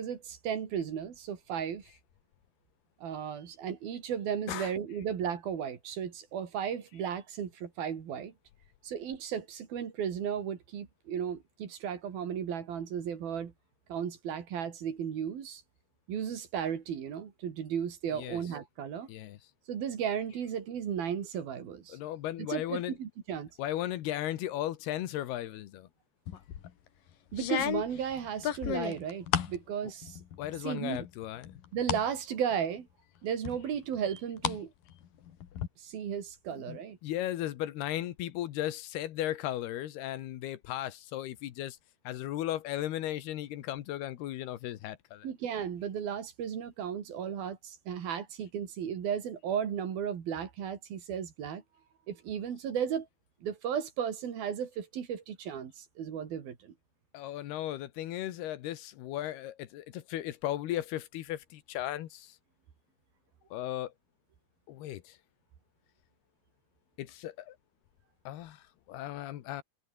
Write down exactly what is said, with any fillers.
it's ten prisoners, so five, uh, and each of them is wearing either black or white. So it's or five blacks and f- five white. So each subsequent prisoner would keep, you know, keeps track of how many black answers they've heard, counts black hats they can use, uses parity, you know, to deduce their own Yes. hat color. Yes. So this guarantees at least nine survivors. No, but It's a why won't it? fifty-fifty chance. Why won't it guarantee all ten survivors though? Because Jeanne, one guy has to lie, porte-monnaie. right? Because Why does see, one guy have he, to lie? the last guy, there's nobody to help him to see his color, right? Yes, yes, but nine people just said their colors and they passed. So if he just has a rule of elimination, he can come to a conclusion of his hat color. He can, but the last prisoner counts all hats, uh, hats he can see. If there's an odd number of black hats, he says black. If even so, there's a the first person has a fifty-fifty chance, is what they've written. Oh no, the thing is, uh, this war it's it's a fi- it's probably a fifty-fifty chance. Uh, wait, it's uh, uh I'm, I'm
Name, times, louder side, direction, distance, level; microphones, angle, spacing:
voice 1, 0.0-1.8 3.0-8.3 8.8-13.5 13.9-15.6 16.1-19.1 19.7-22.0 22.5-23.5 27.3-30.2 30.6-31.1 31.7-32.9 33.2-34.7 35.8-37.0 45.2-51.6 52.1-53.1 53.4-56.7, right 8 dB, 70° right, 4.5 m, -35 dB
voice 2, 19.1-19.4 21.9-23.0 23.6-25.9 30.4-31.6 36.5-41.8 42.0-45.3 57.1-62.4 63.5-63.9 64.7-65.2 67.0-67.6 68.2-69.6, left 13 dB, 80° left, 3.4 m, -36 dB
sound 1, 26.3-26.7 27.3-29.6 30.0-30.6 31.0-32.1 32.5-32.6 33.5-34.6 34.9-35.7, left 10 dB, 65° left, 3.5 m, -33 dB
omnidirectional pair, 4.5 m